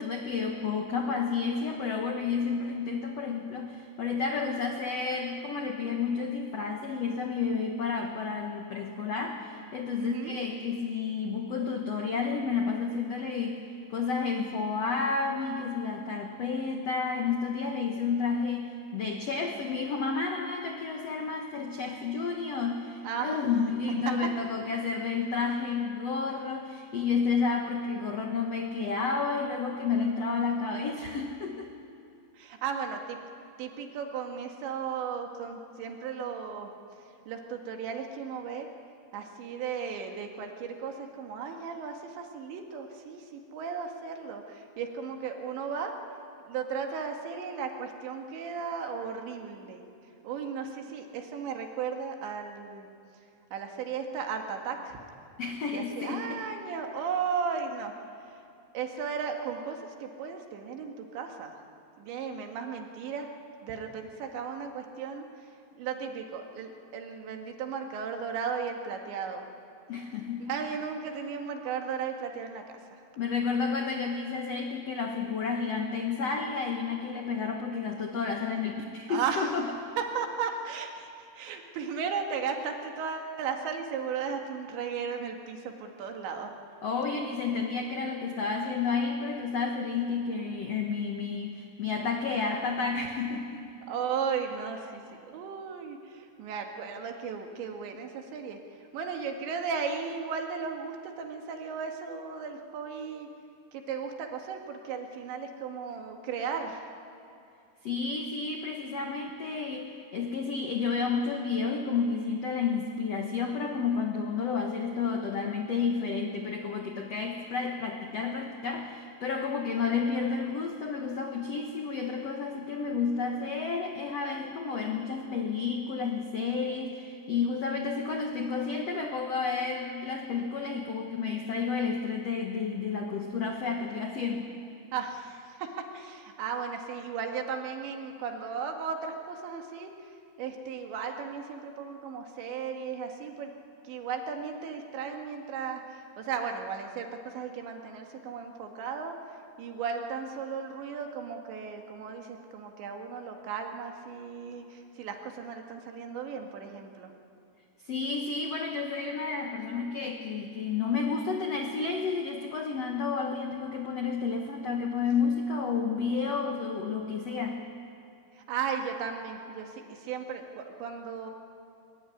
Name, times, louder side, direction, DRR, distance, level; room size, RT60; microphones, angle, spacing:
voice 1, 0.0-13.6 13.9-31.7 55.4-56.4 69.9-70.4 73.2-79.7 86.8-93.7 107.8-134.5 157.8-167.6, left 5 dB, 85° left, 3 dB, 1.4 m, -31 dB
voice 2, 10.0-10.4 23.0-23.4 32.4-33.2 33.6-36.7 37.3-38.7 39.1-45.9 46.4-49.8 50.2-52.9 53.5-55.0 55.7-57.9 58.3-58.4 58.7-61.6 62.0-63.3 63.6-65.3 65.7-69.5 70.4-72.6 72.9-73.0 79.1-79.6 80.0-86.5 93.9-95.0 95.3-98.6 98.9-103.3 103.7-106.9 134.9-139.9 140.4-143.5 143.8-157.1 168.4-171.3, right 6 dB, 80° right, 3 dB, 4.2 m, -35 dB
22.0 x 21.0 x 10.0 m, 2.5 s
omnidirectional pair, 5.1 m